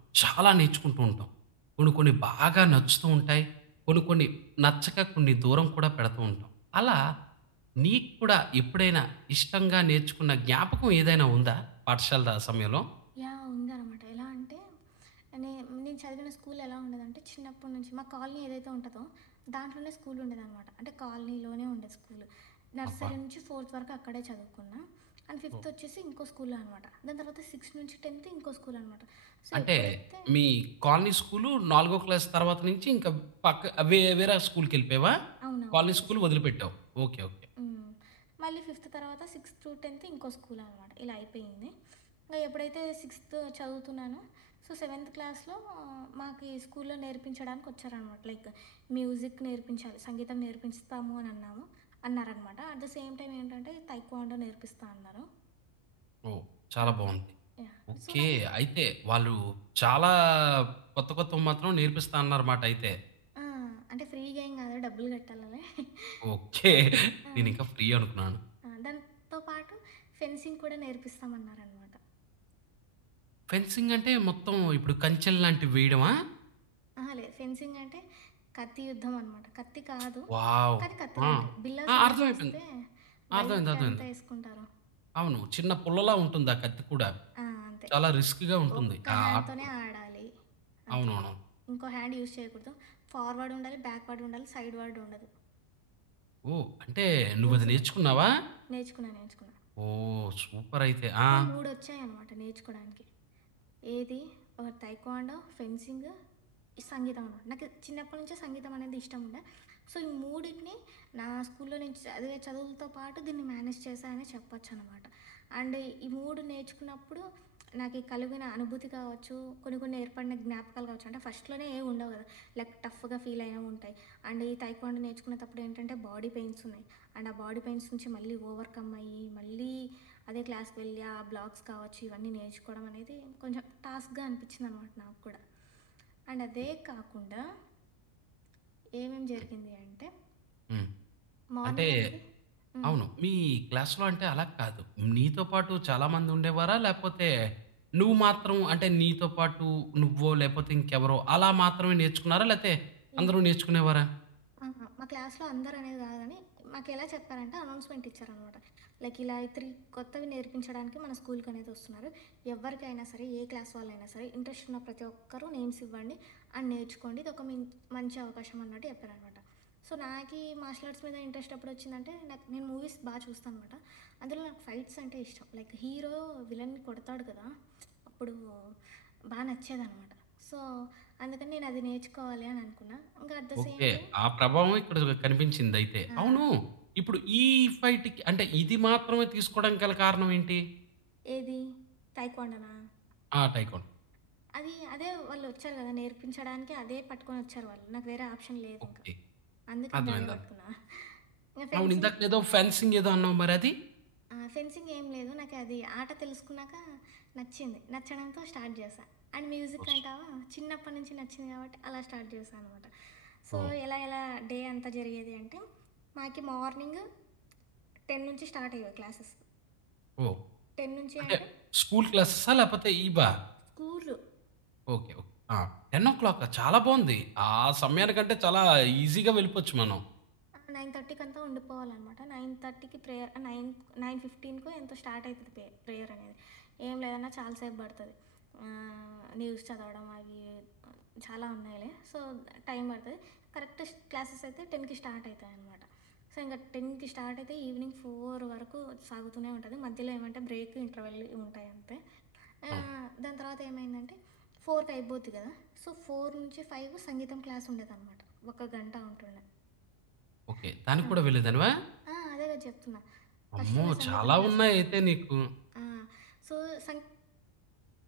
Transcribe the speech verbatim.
చాలా నేర్చుకుంటూ ఉంటాం. కొన్ని కొన్ని బాగా నచ్చుతూ ఉంటాయి. కొన్ని కొన్ని నచ్చక కొన్ని దూరం కూడా పెడుతూ ఉంటాం. అలా నీకు కూడా ఎప్పుడైనా ఇష్టంగా నేర్చుకున్న జ్ఞాపకం ఏదైనా ఉందా పాఠశాల ద సమయంలో? యాహ్! ఉందనమాట. ఎలా అంటే నే నేను చదివిన స్కూల్ ఎలా ఉండేదంటే చిన్నప్పటి నుంచి మా కాలనీ ఏదైతే ఉంటదో దాంట్లోనే స్కూల్ ఉండేదనమాట. అంటే కాలనీలోనే ఉండేది స్కూలు. అబ్బా! నర్సరీ నుంచి ఫోర్త్ వరకు అక్కడే చదువుకున్నా. అండ్ ఫిఫ్త్ ఓహ్! వచ్చేసి ఇంకో స్కూల్‌లో అనమాట. దాని తర్వాత సిక్స్త్ నుంచి టెన్త్ ఇంకో స్కూల్ అనమాట. సో అంటే ఎప్పుడైతే మీ కాలనీ స్కూలు నాలుగో క్లాస్ తర్వాత నుంచి ఇంకా పక్క వే వేరే స్కూల్‌కెళ్ళిపోయావా? అవునవును. Colony school వదిలిపెట్టావు. ఓకే. ఓకే. హ్మ్. మళ్ళీ ఫిఫ్త్ తర్వాత సిక్స్త్ టు టెన్త్ ఇంకో స్కూల్ అనమాట. ఇలా అయిపోయింది. ఇంగ ఎప్పుడైతే సిక్స్త్ చదువుతున్నానో సో సెవెంత్ క్లాస్‌లో మాకు ఈ స్కూల్‌లో నేర్పించడానికి వచ్చారనమాట. లైక్ మ్యూజిక్ నేర్పించాలి, సంగీతం నేర్పిస్తాము అని అన్నాము అన్నారనమాట. అట్ ద సేమ్ టైమ్ ఏంటంటే తైక్వాండో నేర్పిస్తా అన్నారు. ఓహ్! చాలా బావుంది. యాహ్! So okay. అయితే వాళ్ళు చాలా కొత్త కొత్తవి మాత్రం నేర్పిస్తా అన్నారన్నమాట అయితే. ఆ! అంటే ఫ్రీగా ఏం కాదు డబ్బులు కట్టాలలే. ఓకే. ఆ! నేనింకా ఫ్రీ అనుకున్నాను. ఆ! దాంతో పాటు ఫెన్సింగ్ కూడా నేర్పిస్తామన్నారనమాట. ఫెన్సింగ్ అంటే మొత్తం ఇప్పుడు కంచెలు లాంటివి వేయడమా? అహా! లేదు. ఫెన్సింగ్ అంటే కత్తి యుద్ధం అనమాట. కత్తి కాదు. వావ్! కానీ ఆ! కత్తులుంటాయి. ఆ! బిల్లాస్ అర్థమైపోయింది. యూజ్ చేస్తే అర్థమైంది. బయట అంతా అర్థమైంది. ఏసుకుంటారు. అవును. చిన్న పుల్లలా ఉంటుంది ఆ కత్తి కూడా. ఆ! అంతే. చాలా రిస్క్‌గా ఉంటుంది. ఒక్క ఆ ఆర్ట్ హ్యాండ్‌తోనే కూడా. ఆడాలి. అంతే. అవునవును. ఇంకో హ్యాండ్ యూజ్ చేయకూడదు. ఫార్వర్డ్ ఉండాలి, బ్యాక్‌వర్డ్ ఉండాలి, సైడ్ వర్డ్ ఉండదు. ఓహ్! అంటే నువ్వది ఈజీ. నేర్చుకున్నావా? నేర్చుకున్నా, నేర్చుకున్నా. ఓహ్! సూపర్ అయితే. ఆ! నాకు మూడు వచ్చాయన్నమాట నేర్చుకోవడానికి. ఏది ఒకటి తైక్వాండో, ఫెన్సింగ్, ఈ సంగీతం అనమాట. నాకు చిన్నప్పటి నుంచే సంగీతం అనేది ఇష్టం ఉండే. సో, ఈ మూడిటిని నా స్కూల్‌లో నేను చదివే చదువులతో పాటు దీన్ని మేనేజ్ చేశా అనే చెప్పొచ్చనమాట. అండ్ ఈ మూడు నేర్చుకున్నప్పుడు నాకీ కలిగిన అనుభూతి కావచ్చు, కొన్ని కొన్ని ఏర్పడిన జ్ఞాపకాలు కావచ్చు. అంటే ఫస్ట్‌లోనే ఏమి ఉండవు గదా! లైక్ టఫ్‌గా ఫీల్ అయినవి ఉంటాయి. అండ్ ఈ తైక్వాండో నేర్చుకునేటప్పుడు ఏంటంటే బాడీ పెయిన్స్ ఉన్నాయి. అండ్ ఆ బాడీ పెయిన్స్ నుంచి మళ్ళీ ఓవర్‌కమ్ అయ్యి, మళ్ళీ అదే క్లాస్‌కి వెళ్ళి ఆ బ్లాక్స్ కావచ్చు, ఇవన్నీ నేర్చుకోవడం అనేది కొంచెం టాస్క్‌గా అనిపించిందనమాట నాకు కూడా. అండ్ అదే కాకుండా ఏమేం జరిగింది అంటే హ్మ్. అంటే మార్నింగ్ అనేది హ్మ్. అవును. మీ క్లాస్‌లో అంటే అలా కాదు. నీతో పాటు చాలామంది ఉండేవారా? లేపోతే నువ్వు మాత్రం అంటే నీతో పాటు నువ్వో లేపోతే ఇంకెవరో అలా మాత్రమే నేర్చుకున్నారా? లేతే అందరూ నేర్చుకునేవారా? ఆహా! మా క్లాస్‌లో అందరనేది గాదు గానీ, మాకెలా చెప్పారంటే అనౌన్స్‌మెంట్ ఇచ్చారనమాట. లైక్ ఇలా మూడు కొత్తవి నేర్పించడానికి మన స్కూల్‌కనేది వస్తున్నారు. ఎవ్వరికైనా సరే, ఏ క్లాస్ వాళ్ళైనా సరే, ఇంట్రెస్ట్ ఉన్న ప్రతి ఒక్కరు నేమ్స్ ఇవ్వండి అండ్ నేర్చుకోండి. ఇదొక మిన్ మంచి అవకాశం అన్నట్టు చెప్పారనమాట. సో, నాకీ మార్షల్ ఆర్ట్స్ మీద ఇంట్రెస్ట్ ఎప్పుడొచ్చిందంటే, నాకు నేను మూవీస్ బా చూస్తాననమాట. అందులో నాకు ఫైట్స్ అంటే ఇష్టం. లైక్ హీరో విలన్ని కొడతాడు కదా! అప్పుడు బా నచ్చేదనమాట. సో, అందుకని నేనది నేర్చుకోవాలి అని అనుకున్నా. ఇంకా at the same okay. Time ఆ ప్రభావం ఇక్కడ కనిపించిందయితే. ఆ! అవును. ఇప్పుడు ఈ ఫైట్‌కి అంటే ఇది మాత్రమే తీసుకోవడానికి గల కారణం ఏంటి? ఏది? తైక్వాండోనా? ఆ! టైకోండో. అది అదే వాళ్ళొచ్చారు గదా! నేర్పించడానికి అదే పట్టుకొనొచ్చారు వాళ్ళు. నాకు వేరే ఆప్షన్ లేదింక. ఓకే. అందుకే ఇంక అదే అర్థమైంది. అర్థం పట్టుకున్నా. ఇంక అవును. ఫెన్సింగ్ ఇందాకనేదో ఫెన్సింగ్ ఏదో అన్నావు మరది? ఆ! ఫెన్సింగ్ ఏం లేదు. నాకది ఆట తెలుసుకున్నాక నచ్చింది. నచ్చడంతో స్టార్ట్ చేశా. అండ్ మ్యూజిక్ ఓస్ అంటావా చిన్నప్పటి నుంచి నచ్చింది కాబట్టి అలా స్టార్ట్ చేశా అనమాట. సో, ఓహ్! ఎలా ఎలా డే అంతా జరిగేది అంటే, మాకి మార్నింగ్ పది నుంచి స్టార్ట్ అయ్యేవి క్లాసెస్. ఓహ్! పది నుంచి అంటే అంటే స్కూల్ క్లాసెసా? లేపోతే ఇవా? స్కూలు. ఓకే. ఓకే. ఆ! పది చాలా బావుంది. ఆ సమయానికంటే చాలా ఈజీగా వెళ్ళిపోవచ్చు మనం. ఆ! 9:30కంతా ఉండిపోవాలనమాట. 9:30కి ప్రేయర్ నైన్ 9:15కో ఎంతో స్టార్ట్ అయితది పే ప్రేయర్ అనేది. ఏం లేదన్నా చాలా సేపు పడతది. ఆహ్, న్యూస్ చదవడం అవి చాలా ఉన్నాయిలే. సో, టైం పడతది. కరెక్ట్ స్ క్లాసెస్ అయితే 10కి స్టార్ట్ అయితాయనమాట. సో, ఇంక 10కి స్టార్ట్ అయితే ఈవినింగ్ నాలుగు వరకు సాగుతూనే ఉంటది. మధ్యలో ఏమంటే బ్రేక్, ఇంటర్వెల్ ఉంటాయి అంతే. అవును. ఆహ్, దాని తర్వాత ఏమైందంటే 4కి అయిపోద్ది గదా! సో, నాలుగు నుంచి ఐదు సంగీతం క్లాస్ ఉండేదనమాట. ఒక గంట ఉంటుండే. ఓకే. దానికి ఆ! కూడా వెళ్ళేదానివా? ఆ! అదే గదా చెప్తున్నా. అమ్మో! ఫస్ట్‌లోనే సంగీతం చాలా క్లాస్ ఉన్నాయయితే నీకు. ఆ! సో, సం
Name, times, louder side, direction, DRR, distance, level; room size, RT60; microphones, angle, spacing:
voice 1, 0.1-1.3 1.8-3.5 3.9-4.3 4.6-6.4 6.7-7.1 7.8-12.8 23.0-23.1 29.5-29.9 30.3-35.2 35.7-37.3 56.2-56.4 56.7-57.2 58.1-60.7 61.0-63.0 66.2-68.4 73.5-76.2 80.3-80.8 81.2-81.4 81.9-82.5 83.3-84.0 85.1-87.1 87.9-89.4 90.9-91.3 96.4-96.7 97.0-98.4 99.8-101.5 140.7-140.9 141.6-142.1 142.8-147.5 147.9-152.8 153.2-154.1 183.6-186.6 187.0-190.7 193.3-193.8 199.9-200.4 201.7-203.8 209.9-210.0 213.5-213.7 220.2-220.4 221.3-221.4 221.7-223.4 224.9-225.0 225.5-225.7 225.9-230.0 252.7-252.8 260.6-261.8 263.5-265.5, right 9 dB, 60° right, 11 dB, 0.4 m, -27 dB
voice 2, 6.8-7.2 13.2-30.4 35.4-36.3 37.6-42.0 42.3-55.3 56.8-57.1 57.6-58.5 63.4-66.3 67.2-67.6 68.6-69.0 69.3-71.9 77.0-80.3 80.8-84.7 87.3-88.0 88.7-90.4 90.9-91.2 91.7-95.3 97.5-97.8 98.7-99.6 101.3-103.0 103.8-106.2 106.8-135.9 136.3-137.6 138.9-140.1 141.5-142.2 142.7-143.0 153.1-153.3 154.6-177.9 178.2-180.1 180.4-184.1 186.1-186.6 191.2-191.8 192.1-192.9 194.5-199.0 199.7-201.2 201.5-202.1 204.3-209.1 209.3-215.7 216.1-217.1 218.1-219.3 220.8-221.5 223.8-224.2 230.5-258.2 258.4-259.4 260.5-260.7 261.0-261.2 262.1-263.3 263.6-264.9 265.7-267.0, right 8 dB, 85° right, 9 dB, 1.3 m, -42 dB
17.0 x 11.5 x 2.3 m, 0.79 s
omnidirectional pair, 1.3 m